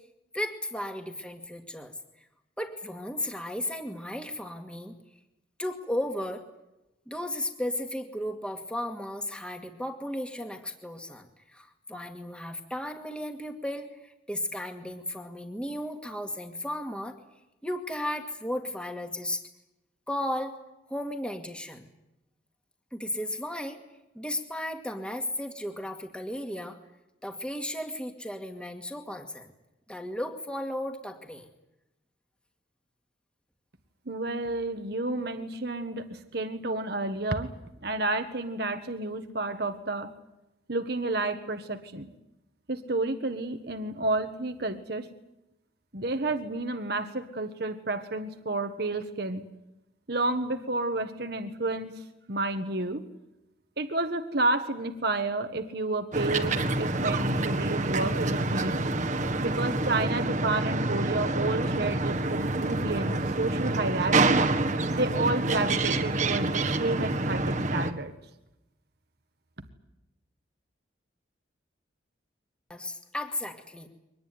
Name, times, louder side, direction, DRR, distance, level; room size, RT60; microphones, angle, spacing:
voice 1, 0.3-1.9 2.6-5.0 5.6-6.4 7.1-17.2 17.6-19.4 20.1-20.5 20.9-21.8 22.9-23.8 24.1-26.8 27.2-29.5 29.9-31.4 72.7-73.9, left 1 dB, 5° left, 4 dB, 2.2 m, -35 dB
voice 2, 34.0-40.1 40.7-42.1 42.7-45.1 45.9-49.4 50.1-52.0 52.3-53.0 53.8-58.8 59.4-64.4 64.9-68.1, right 2 dB, 55° right, 7 dB, 1.6 m, -30 dB
sound 1, 56.1-67.9, right 2 dB, 40° right, 1.6 m, -27 dB
24.0 x 20.0 x 9.6 m, 0.93 s
head